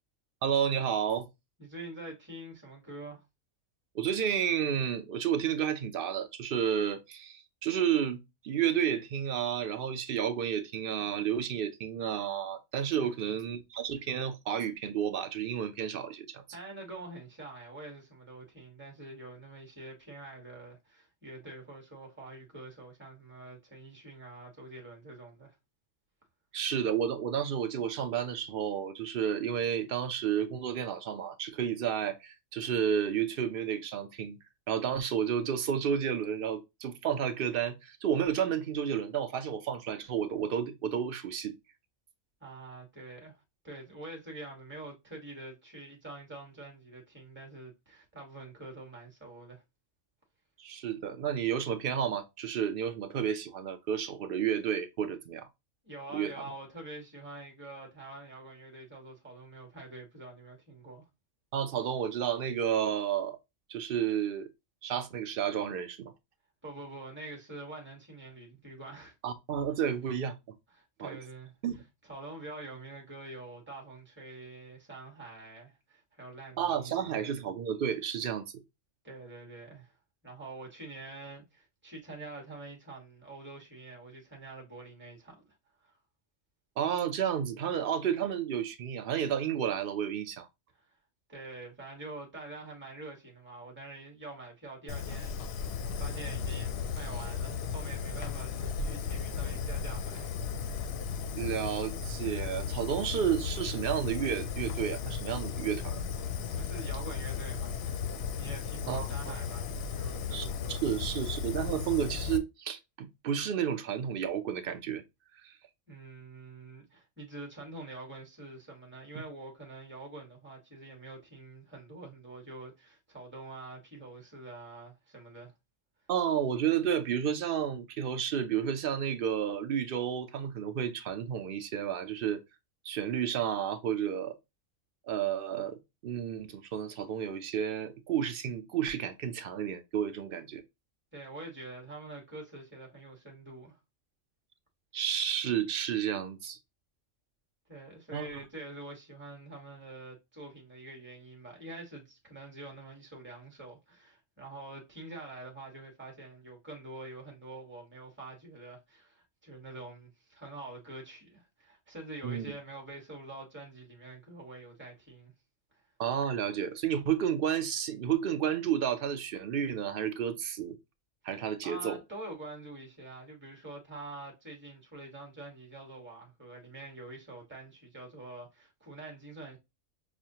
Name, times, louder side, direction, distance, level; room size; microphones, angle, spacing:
voice 1, 0.4-1.3 3.9-16.4 26.5-34.4 34.7-41.5 50.6-55.5 56.1-56.3 61.5-63.4 63.7-64.5 64.8-66.1 69.2-70.3 71.0-71.2 71.6-71.8 76.6-78.4 86.8-90.5 101.3-106.0 108.9-109.4 110.3-115.0 115.4-115.6 126.1-132.4 132.8-134.4 135.1-140.6 144.9-146.6 148.1-148.3 162.2-162.5 166.0-170.8 171.2-172.0, right 9 dB, 60° right, 0.6 m, -31 dB
voice 2, 1.6-3.2 13.0-13.3 16.5-25.5 42.4-49.6 55.8-61.1 66.6-69.1 70.7-71.5 72.0-77.3 79.0-80.0 80.2-85.5 85.8-85.9 90.8-90.9 91.3-100.3 106.5-107.8 108.3-110.8 115.9-125.5 141.1-143.8 147.7-165.3 171.3-171.4 171.6-179.6, right 2 dB, 10° right, 1.2 m, -46 dB
Fire, 94.9-112.4, left 6 dB, 65° left, 0.7 m, -35 dB
6.1 x 2.1 x 2.7 m
omnidirectional pair, 1.3 m